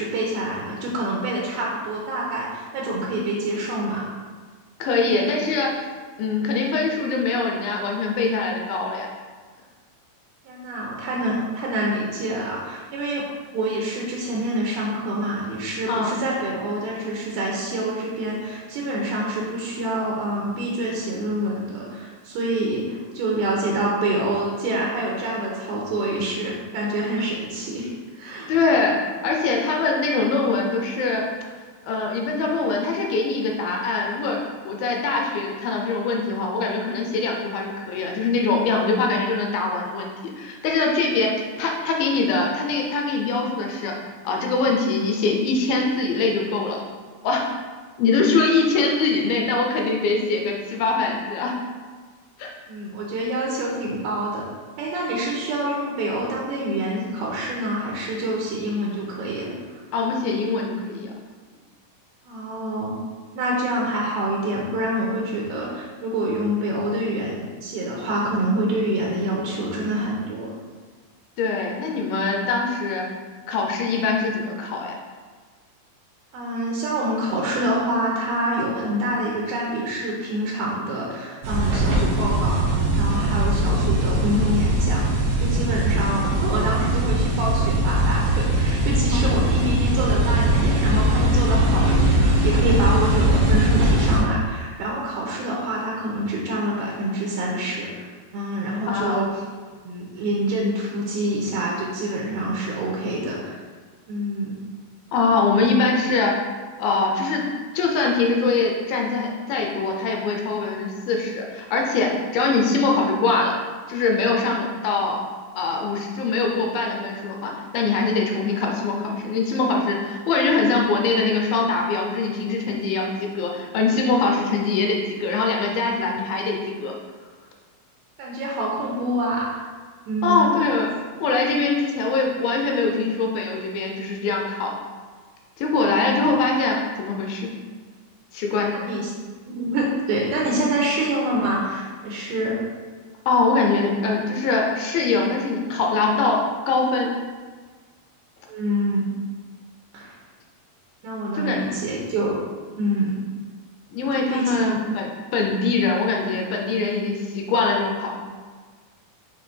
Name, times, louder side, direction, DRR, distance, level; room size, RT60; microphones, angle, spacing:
voice 1, 0.0-4.1 10.5-13.3 13.5-28.5 52.7-54.5 54.8-59.8 62.2-63.0 63.3-70.5 76.3-85.1 85.4-98.1 98.3-99.4 99.8-103.6 104.1-104.6 128.2-129.6 130.1-130.7 135.9-136.2 138.7-139.1 139.5-142.6 148.5-149.1 149.9-150.2 151.0-152.4 152.8-153.2 154.1-154.7, right 1 dB, 80° right, -3 dB, 2.7 m, -26 dB
voice 2, 4.8-5.7 6.2-9.1 15.9-16.1 28.5-31.2 31.9-34.4 34.6-43.9 44.3-46.8 47.2-47.5 48.0-51.6 52.4-52.5 59.9-61.1 71.4-73.1 73.5-74.9 89.1-89.3 98.9-99.2 105.1-106.4 106.8-107.4 107.7-113.5 113.9-115.2 115.6-126.9 130.2-130.9 131.2-134.7 135.6-137.5 138.3-138.8 143.3-146.4 146.7-147.1 151.3-151.7 153.9-158.1, left 4 dB, 75° left, 1 dB, 2.5 m, -23 dB
sound 1, 81.4-94.2, right 1 dB, 60° right, 1.6 m, -20 dB
6.2 x 4.7 x 4.4 m, 1.5 s
omnidirectional pair, 4.4 m